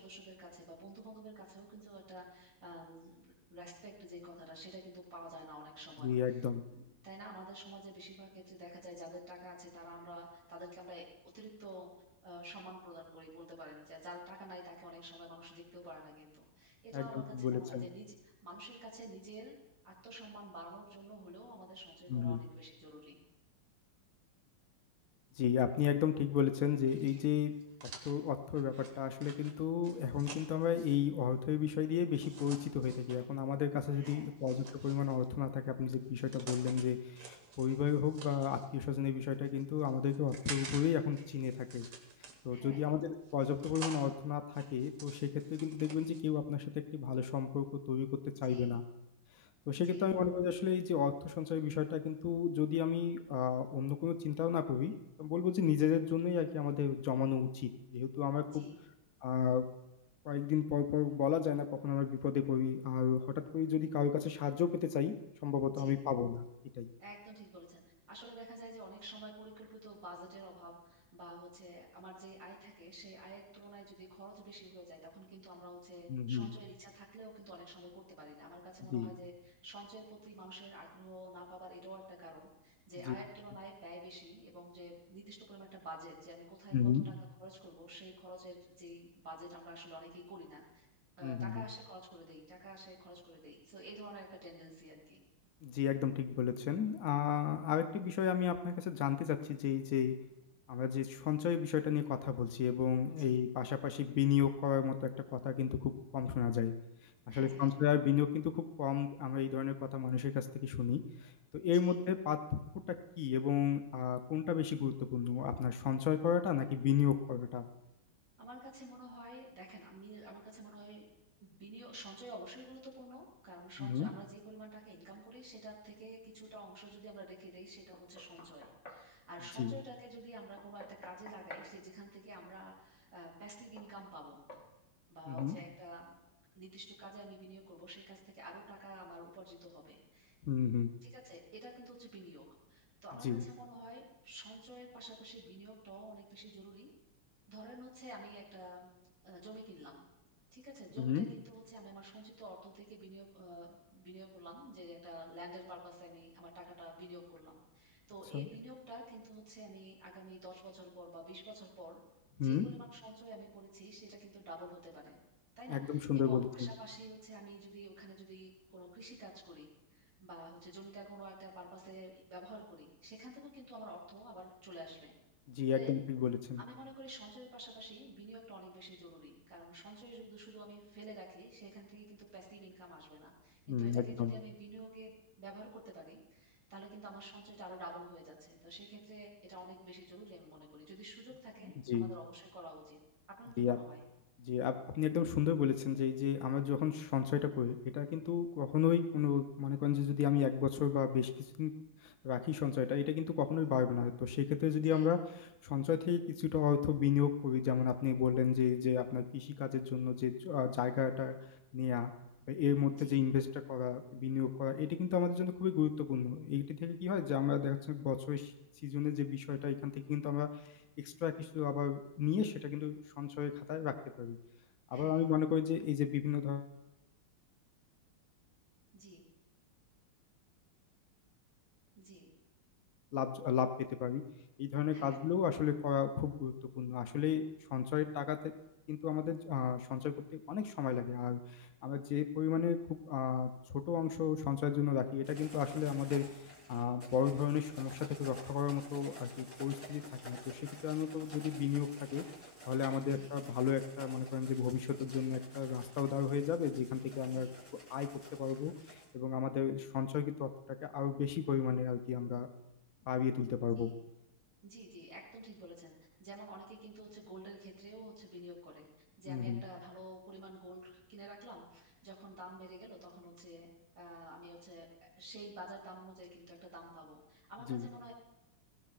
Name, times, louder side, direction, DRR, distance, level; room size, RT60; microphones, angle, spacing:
voice 1, 0.0-6.4 6.7-11.0 11.3-11.9 12.2-19.5 19.8-23.2 33.9-34.2 42.5-42.8 48.5-48.7 49.8-50.1 58.5-58.8 65.8-66.0 67.0-67.8 68.1-90.9 91.2-95.2 103.2-103.4 107.3-107.8 111.6-112.0 118.4-121.0 121.4-134.4 135.1-136.1 136.5-140.3 141.0-146.9 147.5-148.9 149.2-150.1 150.5-162.0 162.4-165.2 165.6-175.1 175.7-175.9 176.6-193.0 193.4-194.0 204.9-205.1 212.9-213.2 224.9-225.3 228.9-229.2 232.0-232.3 234.9-235.2 253.1-253.3 257.2-257.6 263.8-264.0 264.6-268.9 269.2-273.7 273.9-278.1, right 1 dB, 55° right, -2 dB, 3.2 m, -50 dB
voice 2, 6.0-6.6 16.9-17.9 22.1-22.4 25.4-27.5 28.0-41.9 42.4-48.1 48.4-48.8 49.7-54.9 55.2-58.7 59.2-59.6 60.2-63.3 63.5-65.1 65.4-66.4 66.8-66.9 76.1-76.5 78.9-79.1 83.1-83.2 86.7-87.0 91.2-91.6 95.6-100.1 100.7-106.7 107.3-112.6 112.9-117.7 123.8-124.1 129.6-129.7 135.3-135.6 140.5-140.9 143.2-143.4 151.0-151.2 158.3-158.5 162.4-162.7 165.7-166.7 175.5-176.6 183.7-184.3 191.9-192.1 193.6-193.8 194.4-201.3 201.6-201.7 202.0-205.2 205.6-211.4 211.7-212.1 212.5-218.5 218.8-220.5 221.0-224.4 224.9-226.7 233.1-234.2 234.6-237.4 237.7-238.5 238.9-246.2 246.7-252.2 252.7-257.5 257.9-258.7 259.1-260.5 260.8-262.5 263.1-263.9 269.3-269.6 277.7-277.9, left 9 dB, 75° left, 8 dB, 0.8 m, -33 dB
ARiggs Knocking Coffee Lids Over, 26.9-31.0 32.1-33.2 34.0-35.3 36.0-36.8 37.2-38.7 39.3-40.8 41.1-42.7 43.2-44.0 44.5-46.2, right 5 dB, 80° right, 2.4 m, -49 dB
Knock, 127.9-129.1 130.6-131.7 133.8-133.9 134.5-134.7 135.4-135.6, left 2 dB, 35° left, 1.8 m, -52 dB
sound 1, 245.2-259.1, right 1 dB, 5° left, 3.3 m, -53 dB
18.5 x 16.0 x 2.5 m, 0.95 s
omnidirectional pair, 2.4 m